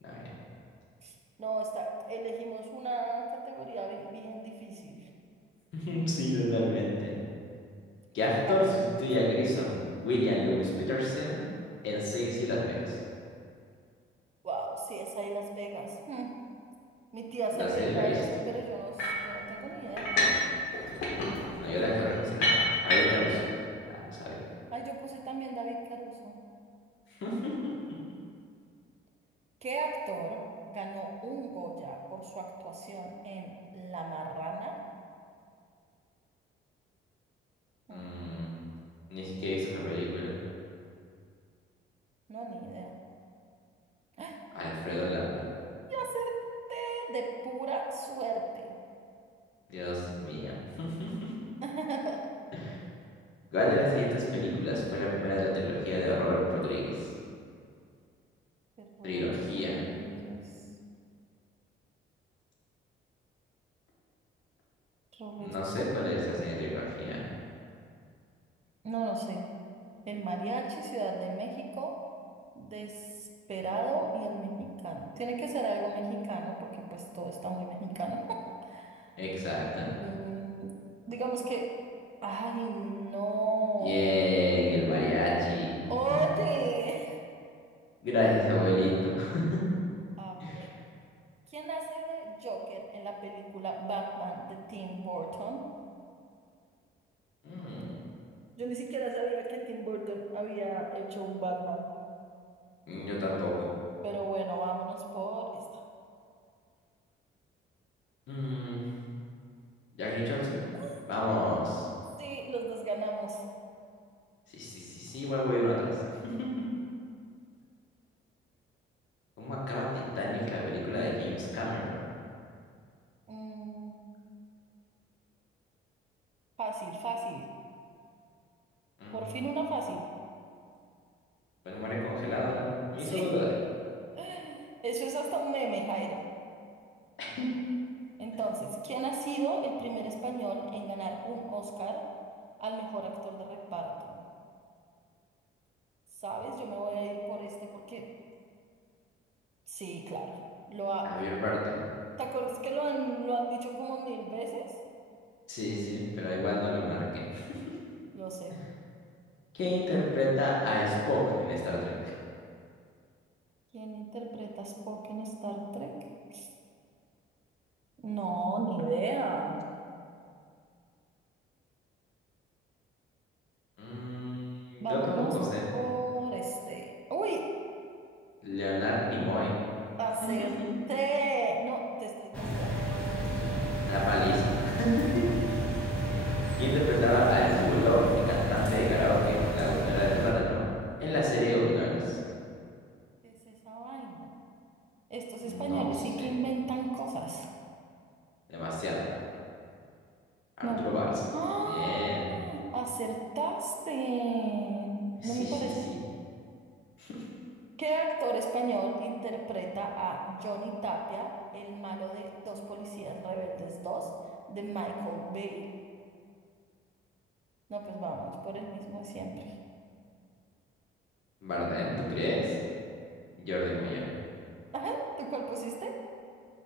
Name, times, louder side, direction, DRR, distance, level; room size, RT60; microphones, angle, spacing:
voice 1, 1.0-5.1 8.5-8.6 14.4-16.3 17.1-20.1 24.7-26.4 29.6-34.8 37.9-38.1 42.3-42.9 44.2-44.4 45.4-46.3 46.7-48.8 51.6-52.3 58.8-59.2 59.5-60.5 65.1-65.5 65.8-66.2 68.8-69.5 70.1-72.0 72.6-79.1 80.0-80.7 81.1-81.7 82.2-84.0 85.9-87.2 90.2-90.7 91.5-95.6 98.6-101.9 104.0-105.6 110.8-111.0 112.2-113.4 123.3-124.0 126.6-127.5 129.1-130.0 133.0-133.3 134.2-136.2 138.2-142.1 142.6-144.2 146.2-148.1 149.7-150.3 150.7-151.2 152.2-154.7 158.1-158.6 163.7-165.9 166.3-166.5 168.0-169.6 174.8-175.3 175.7-177.5 180.0-180.6 180.9-182.8 183.3-183.8 193.2-194.3 195.1-197.5 200.6-200.8 201.3-205.9 207.8-214.1 214.5-215.7 217.7-219.5 224.7-226.0, right 3 dB, 35° right, 2 dB, 0.7 m, -35 dB
voice 2, 5.7-7.1 8.1-11.4 11.8-13.0 17.5-18.1 21.5-23.4 23.9-24.4 27.1-27.9 37.9-38.5 39.1-40.3 44.5-45.4 49.7-51.1 52.5-52.8 53.5-57.1 59.0-59.8 65.4-67.2 79.2-79.9 83.8-85.9 88.0-89.6 90.4-90.7 97.4-97.9 102.9-103.7 108.3-108.9 110.0-110.6 111.1-111.9 114.5-116.5 119.4-122.0 129.0-129.3 131.6-133.5 137.2-137.5 151.0-151.8 155.5-157.6 158.5-158.6 159.5-162.1 173.8-174.4 174.7-175.6 178.4-179.5 183.8-185.2 186.2-190.6 191.0-192.2 195.4-195.8 196.2-196.3 198.5-199.1 200.6-201.1 201.6-202.3 205.2-205.9 207.0-207.2 221.4-222.5 223.3-224.1, left 1 dB, 70° left, -4 dB, 1.5 m, -30 dB
sound 1, 19.0-19.3 20.0-20.5 20.7-23.4, left 1 dB, 90° left, 1.5 m, -28 dB
sound 2, 182.3-190.3, right 1 dB, 5° left, 1.3 m, -31 dB
5.5 x 3.8 x 5.3 m, 2.2 s
cardioid pair, 90°, 20 cm